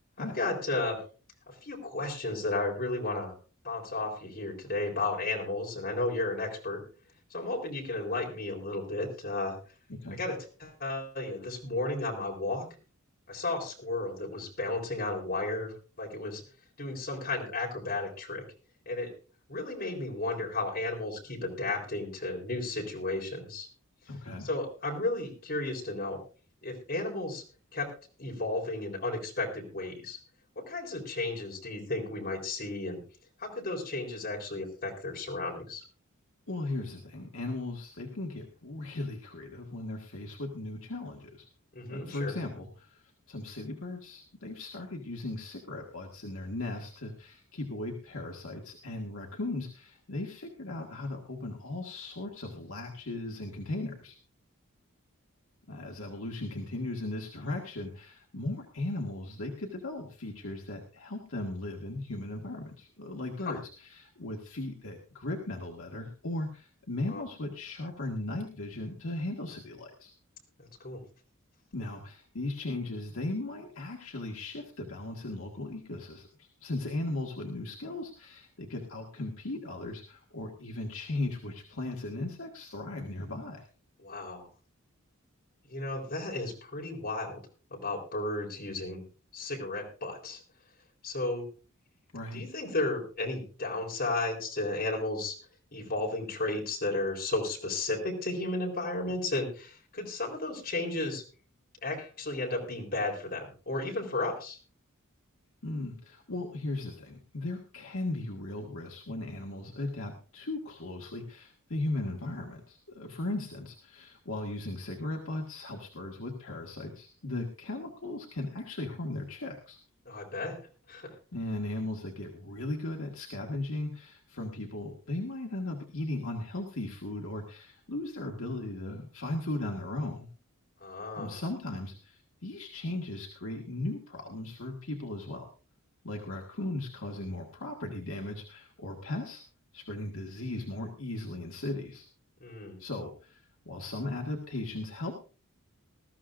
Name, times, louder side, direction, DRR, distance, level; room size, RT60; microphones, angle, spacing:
voice 1, 0.2-1.0 1.5-3.3 3.6-6.8 7.3-9.6 10.1-12.7 13.3-15.7 16.0-16.4 16.8-18.4 18.9-19.1 19.5-23.7 24.4-26.2 26.6-27.4 27.7-27.9 28.2-30.2 30.6-33.0 33.4-35.8 41.7-42.3 63.5-63.6 67.1-67.2 70.8-71.0 84.0-84.5 85.7-87.4 87.7-89.0 89.3-90.4 91.0-91.5 92.3-95.4 95.7-101.2 101.8-104.6 120.1-120.6 120.9-121.1 130.8-131.4 142.4-142.8, left 2 dB, 45° left, 0 dB, 3.9 m, -33 dB
voice 2, 9.9-10.2 24.1-24.5 36.5-41.5 41.9-54.2 55.7-70.1 71.7-83.7 92.1-92.4 105.6-119.8 121.3-130.3 131.1-135.5 136.0-139.4 139.7-142.1 142.8-145.1, left 2 dB, 70° left, 0 dB, 1.7 m, -37 dB
20.0 x 13.5 x 2.5 m, 0.35 s
head